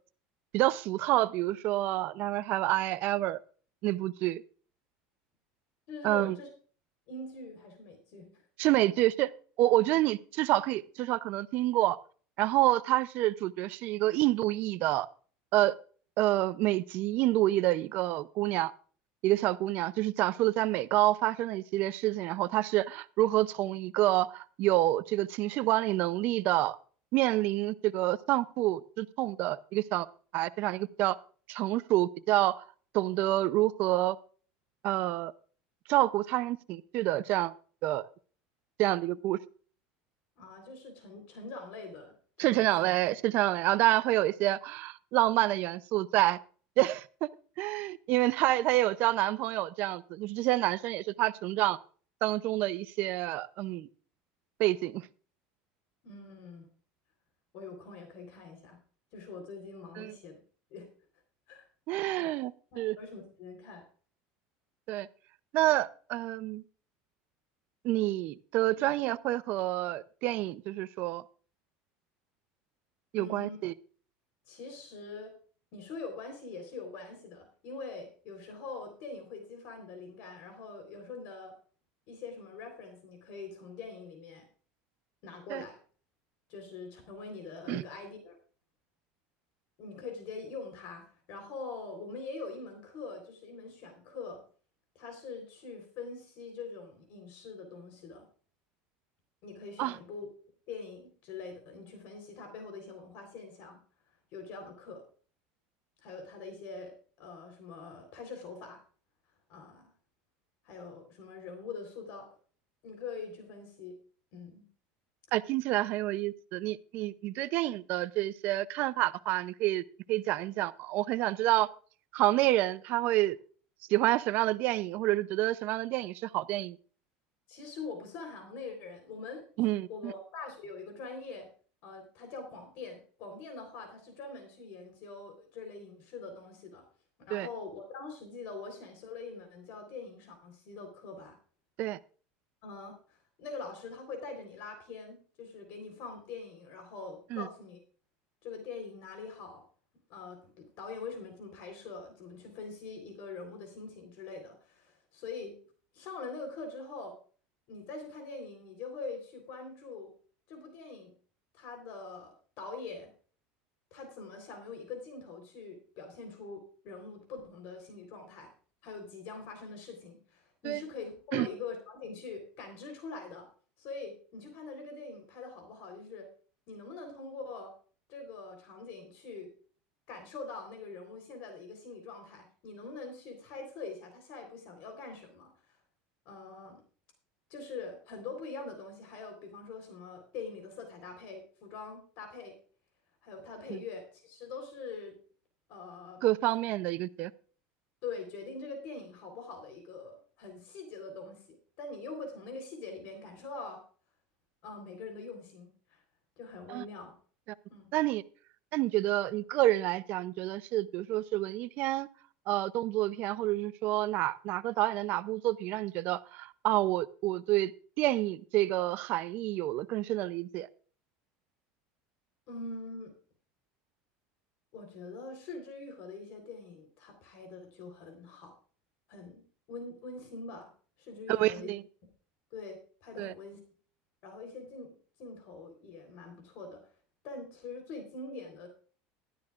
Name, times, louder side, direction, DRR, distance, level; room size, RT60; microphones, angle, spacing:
voice 1, 0.5-3.4 3.8-4.4 6.0-6.4 8.6-9.3 9.6-12.0 12.4-15.1 15.5-15.7 16.2-18.7 19.2-26.8 27.1-30.1 30.3-31.2 31.5-32.6 32.9-34.2 34.8-35.3 35.9-37.5 37.8-38.1 38.8-39.4 42.4-46.4 46.8-47.3 47.6-51.8 52.2-53.9 54.6-55.0 60.0-60.1 61.9-63.0 64.9-65.1 65.5-66.6 67.8-71.2 73.1-73.7 85.5-85.6 87.7-87.8 99.8-99.9 115.3-119.8 120.1-121.7 122.1-123.4 123.9-126.8 129.6-130.1 137.3-137.5 141.8-142.0 147.3-147.5 170.6-170.8 171.3-171.5 193.7-193.8 196.2-197.3 206.7-206.8 207.9-208.2 208.7-212.1 212.5-217.7 218.0-220.7 231.3-231.8 233.2-233.3, right 16 dB, 50° right, 16 dB, 0.6 m, -28 dB
voice 2, 5.9-6.5 7.1-8.4 9.9-10.0 40.4-42.8 56.0-56.7 57.5-58.8 59.1-60.4 60.7-60.9 61.5-61.7 62.2-62.3 62.7-63.8 68.7-68.9 73.1-73.6 74.5-75.3 75.7-81.5 82.1-84.5 85.2-85.8 86.5-88.4 89.8-94.4 95.0-98.3 99.4-100.3 100.7-103.8 104.3-105.0 106.0-108.8 109.5-109.9 110.6-112.3 112.8-114.0 114.3-114.7 117.4-117.5 127.5-129.4 129.9-131.5 131.8-136.9 137.2-141.4 142.6-143.0 143.4-147.8 148.4-149.6 150.1-155.6 155.9-157.2 157.7-160.1 160.5-161.1 161.5-163.1 163.9-168.5 168.8-173.5 173.8-176.3 176.7-177.7 178.1-179.5 180.1-185.5 186.3-186.8 187.5-192.5 193.2-195.1 195.7-196.2 198.0-203.8 204.6-206.0 206.4-207.1 207.7-207.9 222.5-223.1 224.7-228.6 229.1-229.4 229.7-230.7 231.0-231.7 232.5-233.6 234.2-236.8 237.2-238.7, left 4 dB, 55° left, 5 dB, 3.9 m, -44 dB
15.0 x 13.0 x 2.5 m, 0.41 s
cardioid pair, 150°, 4 cm